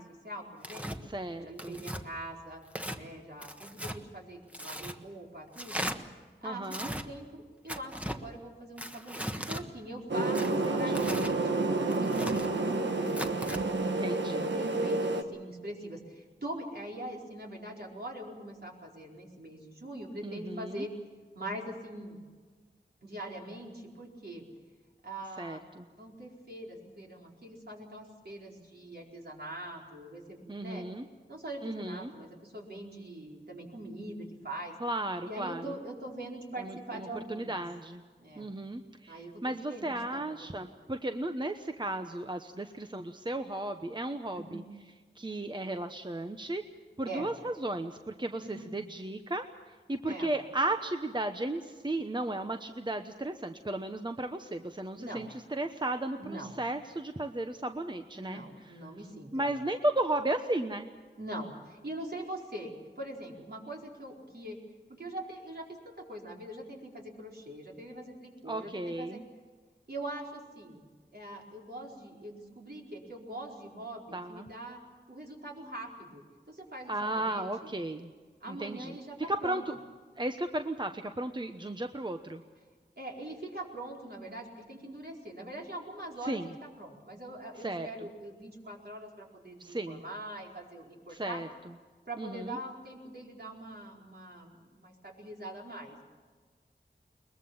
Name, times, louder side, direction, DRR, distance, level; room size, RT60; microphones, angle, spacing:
voice 1, 0.0-1.1 1.4-2.6 2.9-5.9 6.4-11.5 11.8-13.6 14.2-20.9 21.3-22.2 23.0-24.4 25.0-25.6 25.9-30.8 31.3-34.7 35.2-37.6 38.2-38.5 39.1-39.4 39.7-40.6 44.3-44.6 47.1-47.3 48.4-48.7 50.1-50.3 55.0-55.3 56.2-56.5 58.1-59.5 61.2-64.6 65.0-69.2 69.9-70.9 71.1-74.8 75.1-77.7 78.4-79.6 83.0-91.4 92.1-96.0, right 1 dB, 60° right, -1 dB, 4.4 m, -43 dB
Tearing, 0.6-1.0 1.6-2.0 2.7-3.0 3.4-4.0 4.5-5.0 5.6-6.0 6.6-7.0 7.7-8.2 8.8-9.6 10.3-11.3 11.9-12.5 13.1-13.6, equal, 5° right, 1.4 m, -37 dB
voice 2, 1.1-1.8 6.4-6.9 10.7-11.0 13.8-14.5 20.2-20.9 25.4-25.9 30.5-31.1 31.6-32.1 34.8-35.8 36.6-38.0 38.4-44.6 45.2-46.6 47.0-49.5 49.9-58.8 59.3-60.9 68.5-69.2 74.1-74.5 76.9-78.1 78.5-79.0 79.3-79.7 80.2-82.4 86.3-86.5 87.6-88.1 89.6-90.0 91.1-91.5 92.2-92.6, right 1 dB, 25° right, 6 dB, 1.0 m, -35 dB
sound 1, 10.1-15.2, right 2 dB, 85° right, 1.4 m, -29 dB
22.0 x 21.0 x 7.2 m, 1.5 s
wide cardioid pair, 55°, 18 cm